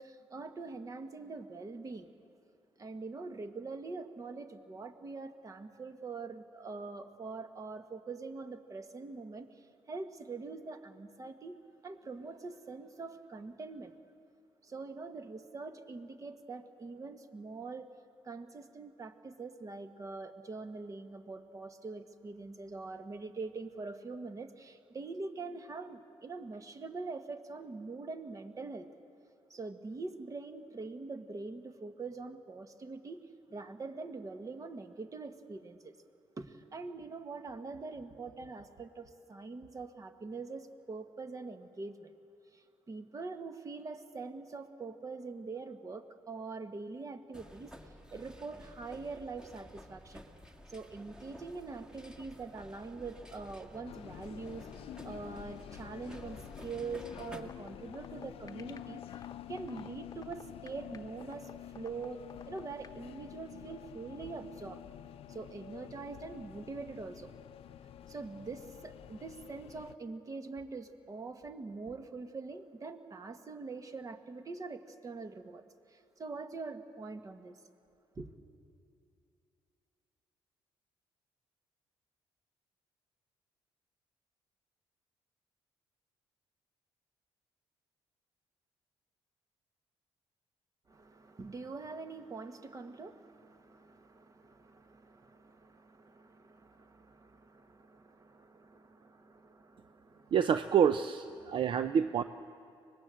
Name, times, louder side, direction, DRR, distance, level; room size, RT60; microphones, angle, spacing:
voice 1, 0.0-2.1 2.8-11.6 11.8-13.9 14.6-17.9 18.2-28.9 29.5-33.2 33.5-35.9 36.4-42.1 42.5-47.7 48.1-50.2 50.7-54.7 55.0-64.8 65.3-67.3 68.1-75.6 75.9-77.6 78.2-78.3 90.9-100.3 101.4-101.6, right 3 dB, 35° right, 8 dB, 1.5 m, -44 dB
sound 1, 47.3-57.4, equal, 5° right, 1.9 m, -52 dB
sound 2, 53.8-69.9, left 11 dB, 70° left, 0.6 m, -49 dB
sound 3, 57.4-63.0, left 6 dB, 35° left, 1.0 m, -51 dB
voice 2, 100.3-102.2, right 8 dB, 55° right, 11 dB, 0.6 m, -27 dB
24.0 x 20.0 x 7.7 m, 2.6 s
cardioid pair, 100°, 10 cm